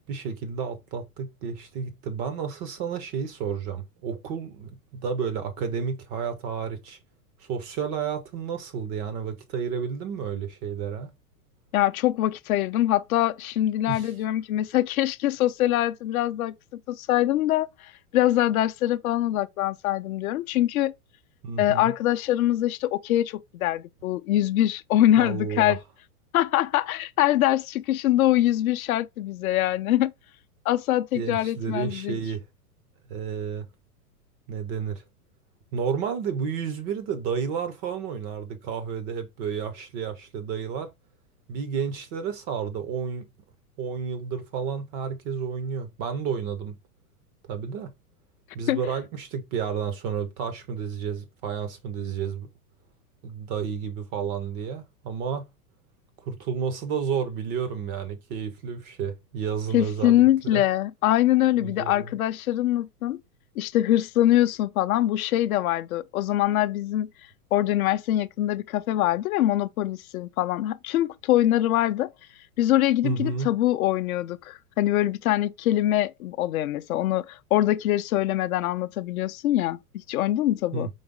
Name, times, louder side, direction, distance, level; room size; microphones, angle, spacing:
voice 1, 0.1-7.0 7.4-11.1 13.9-14.1 21.4-21.9 25.1-25.8 31.1-32.4 33.1-33.7 34.5-35.0 35.7-40.9 41.5-43.3 43.8-46.8 47.5-47.9 48.5-52.5 53.2-55.5 56.2-60.6 61.6-62.1 73.0-73.5 80.7-80.9, right 6 dB, 25° right, 0.4 m, -31 dB
voice 2, 11.7-17.7 18.1-20.9 21.6-25.8 26.3-30.1 30.7-32.2 48.7-48.8 59.7-63.2 63.6-67.1 67.5-72.1 72.6-80.9, left 13 dB, 70° left, 0.5 m, -23 dB
4.0 x 3.2 x 3.5 m
hypercardioid pair, 115°, 45 cm